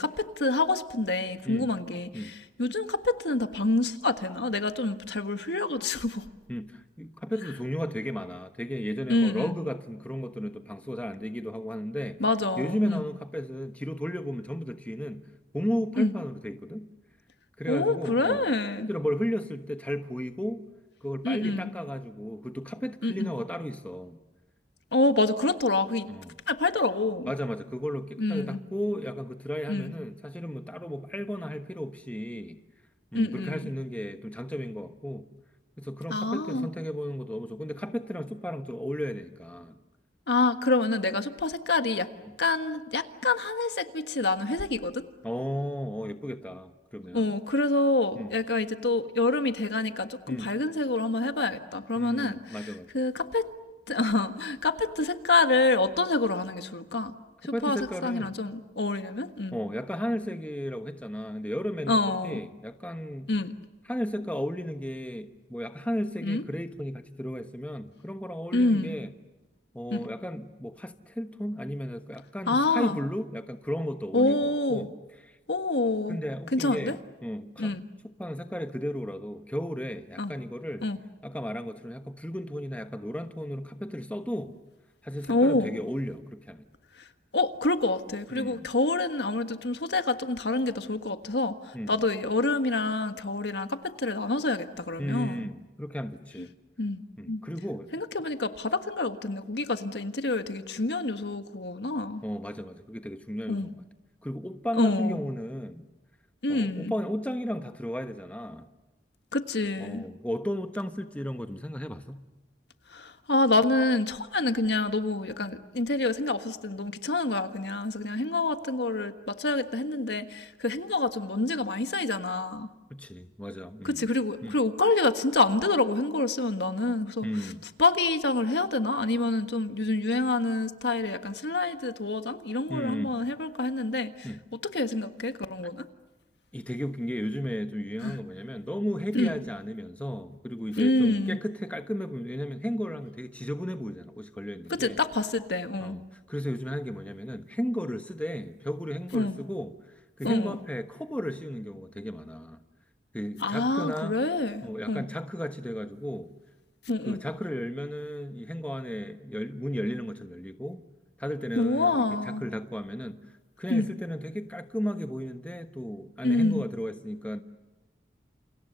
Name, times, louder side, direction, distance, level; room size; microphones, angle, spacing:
voice 1, 0.0-6.2 9.1-9.5 12.2-13.0 16.0-16.1 17.7-18.9 21.2-21.7 23.0-23.3 24.9-26.1 26.5-27.3 28.2-28.6 29.7-29.9 33.1-33.7 36.1-36.7 40.3-42.1 42.4-45.0 47.1-53.5 53.9-57.1 57.4-59.6 61.9-62.4 63.3-63.5 66.2-66.4 68.5-68.9 69.9-70.0 72.5-73.0 74.1-74.9 75.5-76.2 76.5-76.9 77.6-77.8 80.2-80.3 80.8-81.0 85.3-85.7 87.3-95.5 96.8-97.0 97.3-97.4 97.9-102.2 103.5-103.7 104.8-105.2 106.4-106.9 109.3-110.0 112.9-122.7 123.8-127.3 127.8-134.3 134.7-135.8 138.0-138.1 139.1-139.3 140.8-141.4 144.7-146.0 149.1-149.3 150.2-150.6 153.4-155.0 156.9-157.2 161.6-162.4 163.7-163.9 166.2-166.6, left 2 dB, 80° left, 1.6 m, -27 dB
voice 2, 6.5-12.2 12.6-15.3 15.5-16.9 17.6-18.5 18.8-20.6 21.0-24.2 26.1-26.4 27.2-32.6 33.1-35.3 35.8-39.8 45.2-47.3 48.1-48.3 50.3-50.5 52.0-52.9 57.5-58.4 59.5-63.3 63.8-69.1 69.7-74.9 75.3-75.4 76.1-80.9 81.2-84.5 85.0-86.7 88.3-88.7 91.7-92.0 95.0-96.5 97.2-97.9 102.2-103.7 104.2-105.8 106.5-108.7 109.8-112.2 122.9-124.1 124.4-124.6 127.2-127.6 132.7-133.2 134.2-134.4 136.5-145.0 145.8-149.7 150.2-152.6 153.1-154.2 154.6-156.3 157.0-160.8 161.2-163.2 163.6-167.4, equal, 10° left, 1.2 m, -34 dB
29.5 x 28.5 x 6.8 m
head